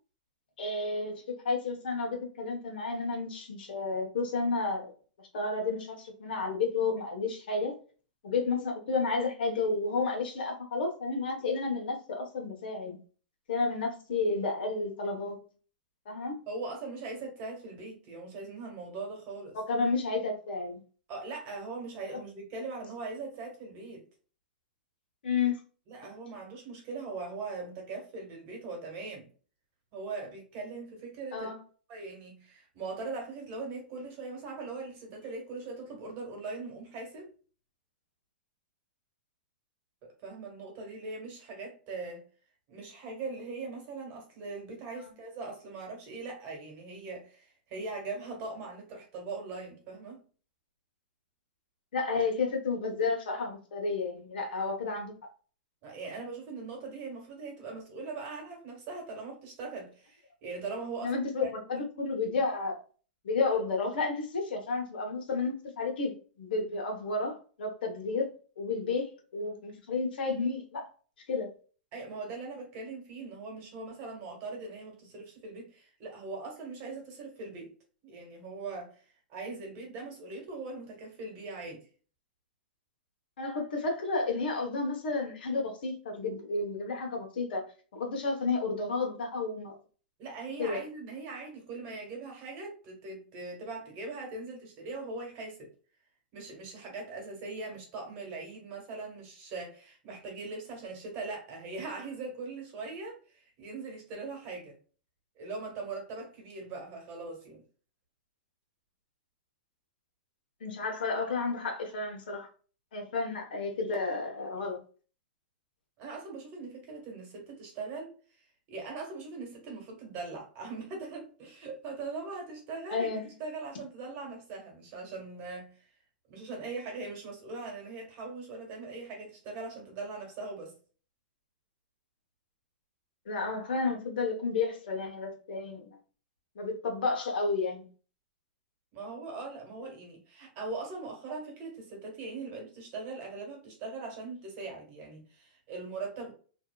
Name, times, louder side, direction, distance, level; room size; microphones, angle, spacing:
voice 1, 0.6-4.9 5.3-7.7 8.2-13.0 13.5-15.4 16.1-16.4 19.5-20.8 25.2-25.6 31.3-31.6 51.9-55.1 61.0-62.8 63.2-66.1 66.4-68.3 68.6-70.9 71.3-71.5 83.4-89.8 90.6-90.8 110.6-112.5 112.9-114.8 122.9-123.2 133.3-136.0 136.5-137.9, left 4 dB, 70° left, 0.9 m, -31 dB
voice 2, 16.5-19.6 21.1-24.0 25.9-29.3 29.9-31.5 31.9-37.3 40.2-42.2 42.7-50.2 55.8-61.8 71.9-77.7 78.0-81.8 90.2-95.7 96.3-104.7 105.4-107.6 116.0-125.9 126.3-130.7 138.9-146.3, right 3 dB, 40° right, 1.3 m, -41 dB
2.7 x 2.2 x 2.2 m
hypercardioid pair, 125°, 5 cm